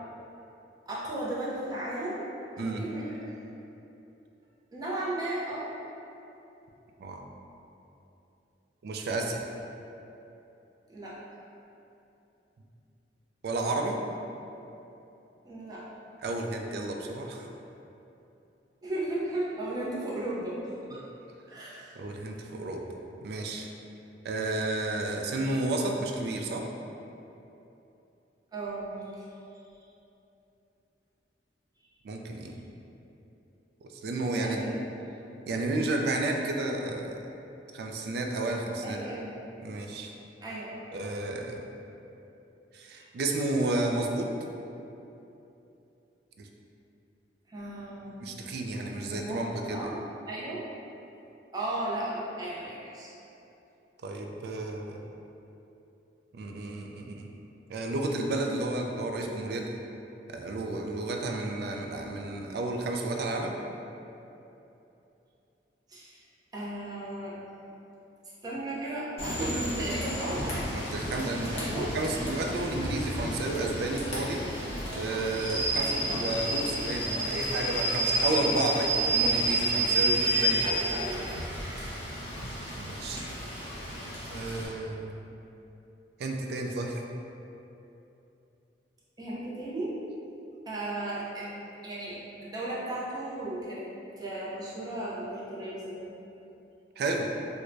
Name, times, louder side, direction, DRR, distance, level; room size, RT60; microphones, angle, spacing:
voice 1, 0.9-2.3 2.6-3.3 4.7-5.7 10.9-11.2 15.4-15.9 18.8-20.6 20.9-21.0 21.5-21.9 28.5-29.2 34.4-34.8 38.8-39.3 40.4-40.8 42.9-43.0 47.5-48.2 49.0-50.0 50.2-50.6 51.5-53.1 65.9-66.2 66.5-67.4 68.4-70.6 71.5-71.9 75.8-76.0 80.6-81.5 89.2-90.0 90.7-91.6 91.8-93.9 94.2-96.1, right 1 dB, 20° right, -7 dB, 0.6 m, -35 dB
voice 2, 7.0-7.3 8.8-9.4 13.4-14.0 16.2-17.5 21.9-22.8 23.2-23.7 24.2-26.6 32.0-32.6 34.0-34.6 35.5-37.2 37.7-39.0 39.6-40.1 40.9-41.6 42.7-44.3 46.4-46.5 48.2-49.9 54.0-55.0 56.3-57.3 57.7-59.6 60.3-63.5 70.7-74.4 74.9-80.8 82.8-83.2 84.3-85.1 86.2-87.0 97.0-97.3, right 2 dB, 65° right, 2 dB, 0.3 m, -31 dB
Rain / Train, 69.2-84.7, right 1 dB, 35° left, 0.9 m, -30 dB
4.6 x 2.1 x 2.5 m, 2.9 s
head